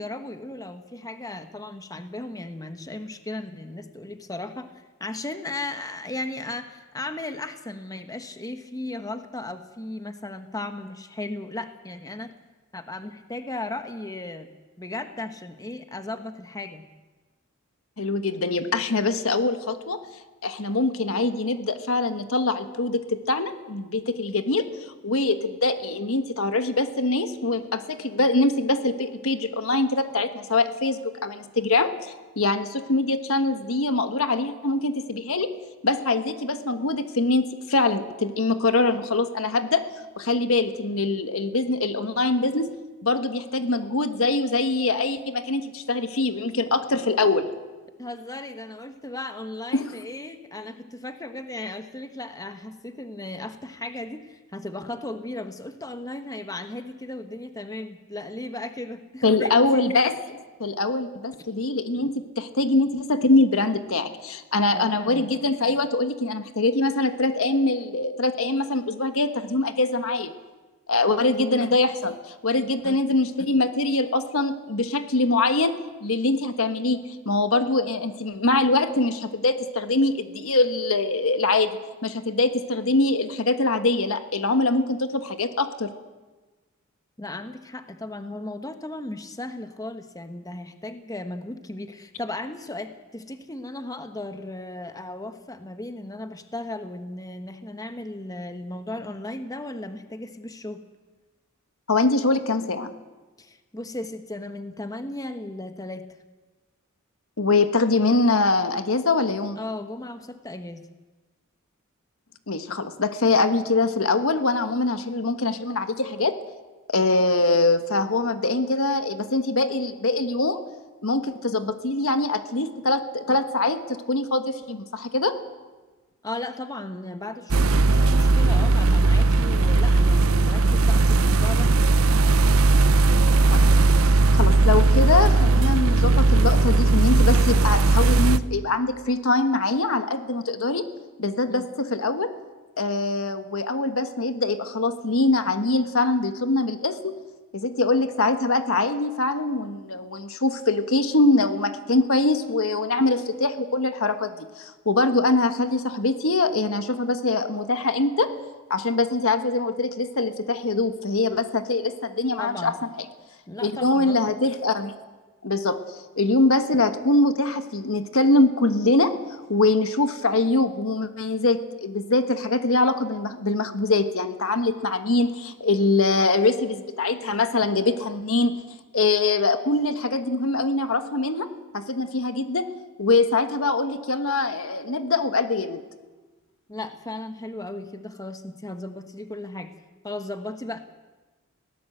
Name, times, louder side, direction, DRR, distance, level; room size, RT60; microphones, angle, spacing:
voice 1, 0.0-12.3 12.7-14.5 14.8-16.8 48.0-59.9 64.7-65.3 71.1-71.7 72.8-73.0 87.2-100.8 103.4-106.1 109.6-110.9 126.2-131.7 141.5-141.7 162.4-162.7 163.5-164.2 186.7-189.7 190.0-190.8, left 2 dB, 15° left, 8 dB, 1.2 m, -36 dB
voice 2, 18.0-20.0 20.4-24.7 25.0-31.9 32.4-35.5 35.8-39.8 40.2-42.7 43.0-47.5 49.7-49.9 59.2-60.1 60.6-70.3 70.9-72.2 72.4-77.0 77.2-85.9 101.9-102.9 107.4-109.6 112.5-116.4 116.9-120.6 121.0-125.3 133.5-133.7 134.3-140.9 141.2-142.3 142.8-147.1 147.5-158.3 158.7-162.7 163.6-164.9 165.4-165.8 166.2-169.1 169.5-178.5 178.9-181.5 181.7-182.7 183.0-185.8, left 3 dB, 75° left, 9 dB, 1.4 m, -23 dB
sound 1, 127.5-138.4, right 3 dB, 80° right, 0.7 m, -18 dB
21.0 x 17.5 x 7.9 m, 1.2 s
head